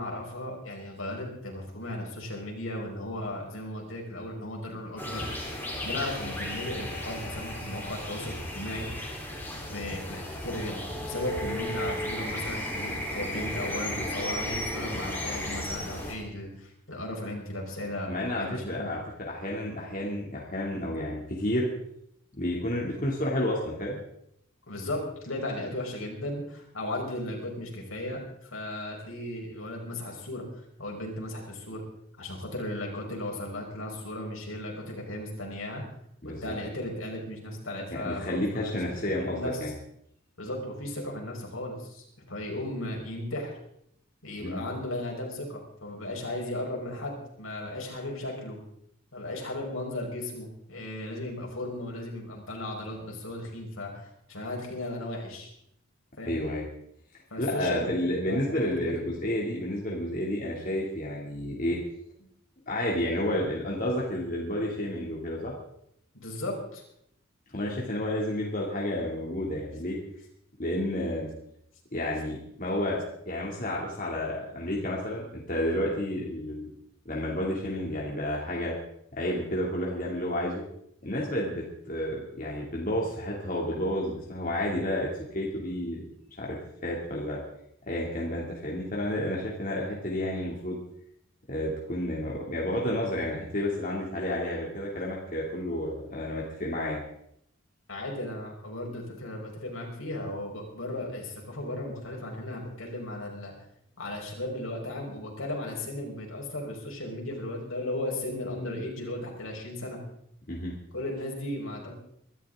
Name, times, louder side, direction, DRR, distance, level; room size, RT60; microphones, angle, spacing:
voice 1, 0.0-5.3 5.8-8.9 9.7-18.9 24.7-30.4 30.8-31.8 32.2-35.8 36.2-38.8 39.3-39.6 40.4-43.5 44.2-48.6 49.1-55.5 56.2-56.3 57.3-59.0 66.1-66.8 97.9-103.5 104.0-110.0 110.9-111.9, left 1 dB, 75° left, 0 dB, 4.9 m, -36 dB
sound 1, 5.0-16.1, left 1 dB, 10° left, 3.9 m, -34 dB
voice 2, 18.1-21.7 22.4-24.0 36.2-36.6 37.9-39.7 44.4-44.6 56.3-56.7 57.4-61.8 62.7-65.5 67.5-70.0 70.6-71.3 71.9-76.7 77.0-78.7 79.1-80.6 81.0-86.0 86.4-87.4 87.9-90.8 91.5-97.0 110.5-110.7, left 1 dB, 40° left, -3 dB, 2.7 m, -31 dB
23.5 x 13.0 x 3.8 m, 0.73 s
head